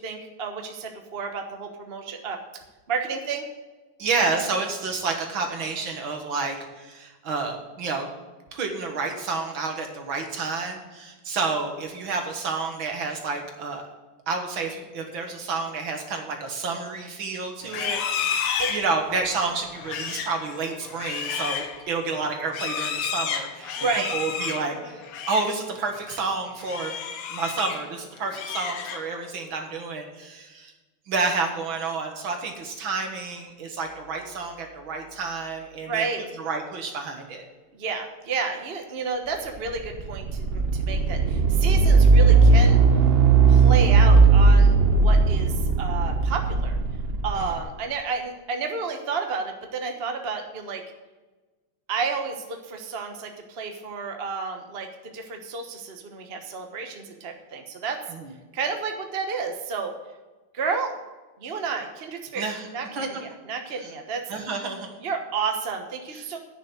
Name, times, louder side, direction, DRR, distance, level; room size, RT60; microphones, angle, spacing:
voice 1, 0.0-2.4 2.9-3.4 18.6-18.7 23.8-24.1 35.9-36.2 37.7-42.8 43.5-46.8 47.2-50.8 51.9-54.9 55.1-58.0 58.5-59.9 60.5-60.9 61.4-64.3 65.0-66.4, right 5 dB, 35° right, 3 dB, 1.1 m, -31 dB
voice 2, 4.0-8.1 8.5-13.9 14.3-23.8 24.1-26.9 27.3-30.7 31.1-36.1 36.4-37.5 47.3-47.6 58.1-58.3 62.3-63.1 63.8-63.9 64.3-64.9 66.1-66.2, right 4 dB, 65° right, 3 dB, 2.3 m, -30 dB
Livestock farm animals working animals, 17.6-25.6 25.9-26.2 26.6-27.9 28.2-29.3, left 7 dB, 90° left, 1.9 m, -31 dB
sound 1, 39.6-47.6, right 4 dB, 85° right, 0.5 m, -17 dB
10.5 x 6.4 x 7.9 m, 1.2 s
omnidirectional pair, 2.4 m